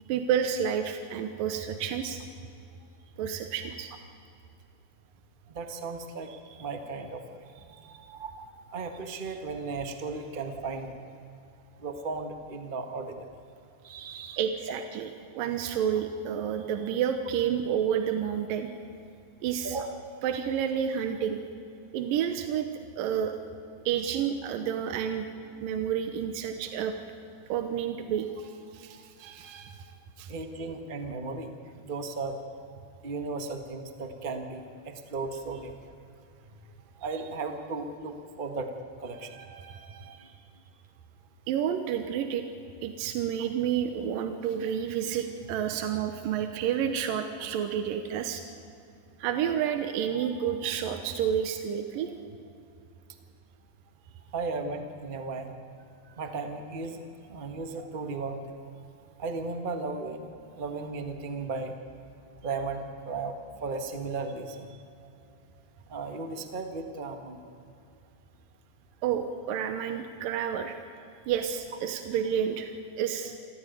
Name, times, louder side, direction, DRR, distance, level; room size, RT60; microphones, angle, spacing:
voice 1, 0.1-2.2 3.2-3.9 7.7-8.2 14.4-18.8 19.4-19.8 20.2-21.4 21.9-22.7 22.9-23.4 23.9-25.3 25.6-26.9 27.5-29.9 30.2-30.3 39.3-40.3 41.5-42.5 42.8-48.6 49.2-52.2 65.0-65.1 69.0-70.8 71.3-73.4, right 8 dB, 85° right, 7 dB, 2.7 m, -30 dB
voice 2, 5.5-6.3 6.6-7.4 8.1-8.4 8.7-10.9 11.8-13.3 13.8-14.4 19.6-20.0 30.3-31.5 31.8-32.4 33.0-35.7 37.0-38.7 39.0-39.3 54.3-55.5 56.0-57.0 57.3-58.5 59.2-60.2 60.5-61.8 62.4-64.7 65.9-67.4, right 3 dB, 45° right, 6 dB, 0.6 m, -35 dB
25.5 x 15.5 x 9.2 m, 2.5 s
omnidirectional pair, 3.9 m